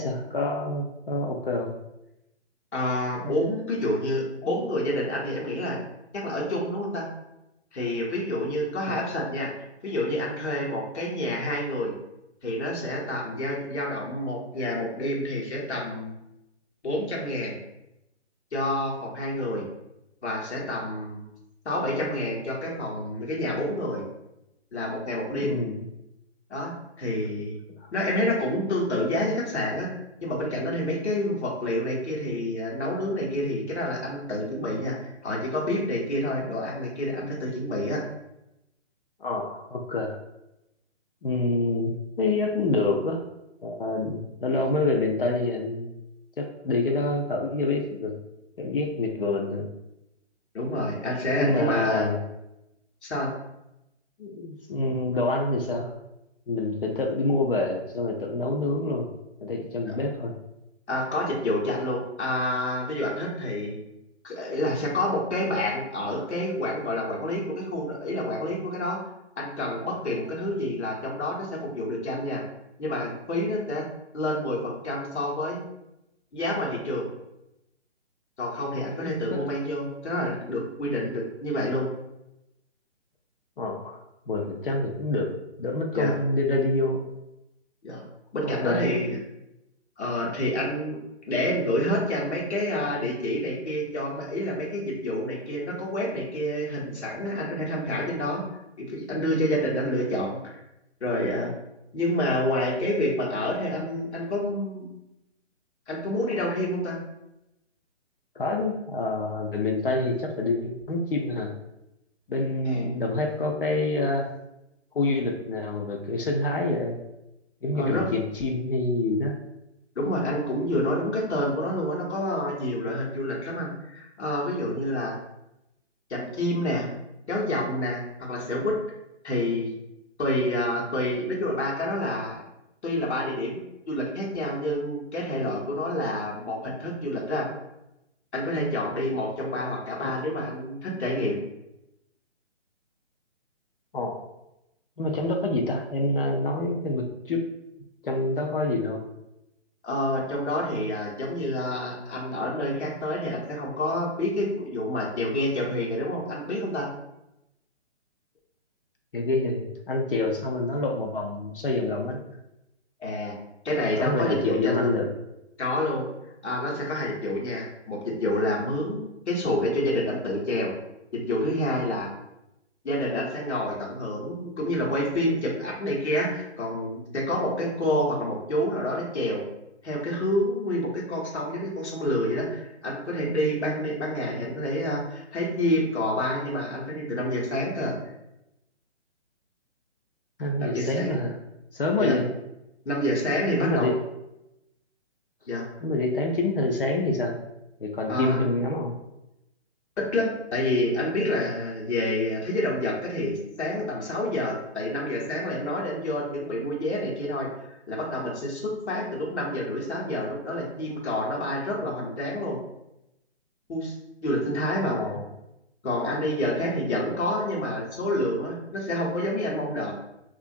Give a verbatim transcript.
Sao? Có có ô kê hông? Ờ, bốn ví dụ như bốn người gia đình anh thì em nghĩ là chắc là ở chung, đúng hông ta? Thì ví dụ như có hai option nha, ví dụ như anh thuê một cái nhà hai người thì nó sẽ tầm dao dao động một ngày một đêm thì sẽ tầm bốn trăm ngàn cho phòng hai người và sẽ tầm sáu bảy trăm ngàn cho cái phòng cái nhà bốn người là một ngày một đêm. Ừm. Đó, thì nó em thấy nó cũng tương tự giá với khách sạn á, nhưng mà bên cạnh đó thì mấy cái vật liệu này kia thì, à, nấu nướng này kia thì cái đó là anh tự chuẩn bị nha, họ chỉ có bếp này kia thôi, đồ ăn này kia là anh phải tự chuẩn bị á. Ờ, ô kê. Ừm, thấy giá cũng được á, ờ, lâu lâu mới về miền Tây thì anh chắc đi cái đó thử cho biết được cảm giác miệt vườn rồi. Đúng rồi, anh sẽ Nhưng nhưng mà mà sao anh? Ừm, đồ ăn thì sao? Mình phải tự đi mua về xong rồi tự nấu nướng luôn, hay để cho một bếp thôi? À, có dịch vụ cho anh luôn, à, ví dụ anh thích thì c ý là sẽ có một cái bạn ở cái quản, gọi là, quản lý của cái khu đó, ý là quản lý của cái đó, anh cần bất kỳ một cái thứ gì là trong đó nó sẽ phục vụ được cho anh nha, nhưng mà phí nó sẽ lên mười phần trăm so với giá ngoài thị trường. Còn không thì anh có thể tự mua mang vô, cái đó là được quy định được như vậy luôn. Ờ, mười phần trăm thì cũng được, đỡ mất Dạ. công đi ra đi vô. Dạ, bên Ô cạnh đó kê. thì, ờ, thì anh để em gửi hết cho anh mấy cái, a, địa chỉ này kia cho m ý là mấy cái dịch vụ này kia, nó có web này kia hình sẵn á, anh có thể tham khảo trên đó, thì thì anh đưa cho gia đình anh lựa chọn. Rồi, à, nhưng mà ngoài cái việc mà ở thì anh anh có anh có muốn đi đâu thêm hông ta? Có chứ, ờ, về miền Tây thì chắc phải đi ngắm chim nè, bên À. Đồng Tháp có cái, a, khu du lịch nào về kiểu sinh thái vậy hông? Giống như Ờ, nó đường chìm chim hay gì đó. Đúng rồi, anh cũng vừa nói đúng cái tên của nó luôn á, nó có nhiều loại hình du lịch lắm anh. Ờ, ví dụ như là chằm chim nè, kéo dòng nè, hoặc là xẻo quýt thì tùy, à, tùy nói chung là ba cái đó là tuy là ba địa điểm du lịch khác nhau nhưng cái thể loại của nó là một hình thức du lịch đó anh. Anh có thể chọn đi một trong ba hoặc cả ba nếu mà anh thích trải nghiệm. Ồ, nhưng mà trong đó có gì ta? Em, a, nói thêm một chút, trong đó có gì nữa hông? Ờ, trong đó thì, à, giống như, a, anh ở nơi khác tới thì anh sẽ hông có biết cái vụ mà chèo ghe, chèo thuyền này, đúng hông? Anh biết hông ta? Chèo ghe thì anh chèo xong rồi nó lộn một vòng xoay vòng vòng á. À, cái này nó Có người có nào dịch vụ chèo cho anh giùm anh luôn, được? có luôn, à, nó sẽ có hai dịch vụ nha, một dịch vụ là mướn cái xuồng để cho gia đình anh tự chèo, dịch vụ thứ hai là gia đình anh sẽ ngồi tận hưởng cũng như là quay phim, chụp ảnh này kia á, còn sẽ có một cái cô hoặc là một chú nào đó để chèo theo cái hướng nguyên một cái con sông giống như con sông Lười vậy đó. Anh có thể đi ban đêm ban ngày thì anh có thể, a, thấy chim, cò bay nhưng mà anh phải đi từ năm giờ sáng cơ. năm năm giờ giờ sáng sáng, là sớm quá dạ, vậy? năm giờ sáng thì Nếu bắt mà đi đầu Dạ. nếu mà đi tám chín giờ sáng thì sao? Thì còn chim cho À. mình ngắm hông? Ít lắm, tại vì anh biết là về thế giới động vật á thì sáng tầm sáu giờ, tại vì năm giờ sáng là em nói để anh vô anh chuẩn bị mua vé này kia thôi, là bắt đầu mình sẽ xuất phát từ lúc năm giờ rưỡi, sáu giờ, lúc đó là chim cò nó bay rất là hoành tráng luôn. Khu s du lịch sinh thái mà. Ồ. Còn anh đi giờ khác thì vẫn có nhưng mà số lượng á, nó sẽ hông có giống như anh mong đợi.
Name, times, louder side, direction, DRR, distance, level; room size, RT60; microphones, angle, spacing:
voice 1, 0.0-1.7 8.9-9.0 25.3-25.9 39.2-40.2 41.2-43.2 43.6-45.9 46.4-48.2 48.6-49.7 51.4-52.2 54.2-55.9 56.5-59.1 59.4-60.3 79.1-79.4 83.6-84.0 84.3-85.3 85.6-87.1 88.6-88.9 108.4-111.5 112.3-114.3 114.9-117.0 117.6-119.4 140.0-140.1 143.9-144.3 145.0-147.4 148.0-149.0 159.1-162.4 164.0-165.1 190.4-191.3 191.7-192.3 193.6-194.0 195.8-197.4 197.8-199.0 214.9-215.2, left 2 dB, 55° left, 2 dB, 0.4 m, -27 dB
voice 2, 2.7-5.8 6.1-7.1 7.7-9.5 9.8-11.9 12.4-16.2 16.8-17.6 18.5-19.7 20.2-21.2 21.6-24.0 24.7-25.6 26.5-27.6 27.9-29.9 30.2-38.0 50.5-52.1 53.0-53.3 59.8-60.0 60.9-63.8 64.2-69.0 69.4-72.4 72.8-73.9 74.1-75.6 76.3-77.1 78.4-81.9 85.9-86.2 87.8-88.0 88.3-89.2 90.0-100.6 101.0-101.5 101.9-104.9 105.9-107.0 112.6-113.0 117.7-118.1 120.0-125.2 126.1-126.9 127.3-128.8 129.2-129.7 130.2-132.4 132.8-133.6 133.9-137.5 138.3-141.4 149.8-156.9 163.0-163.4 163.6-164.9 165.6-166.1 166.4-170.7 171.1-172.1 172.8-179.4 179.8-187.9 190.6-191.2 192.0-192.2 192.8-193.9 195.5-195.7 198.1-198.5 200.0-207.5 207.9-212.6 213.7-213.9 214.2-215.0 215.8-219.9, left 1 dB, 70° left, -3 dB, 1.1 m, -28 dB
2.8 x 2.4 x 2.5 m, 0.89 s
figure-of-eight pair, 145°, 35 cm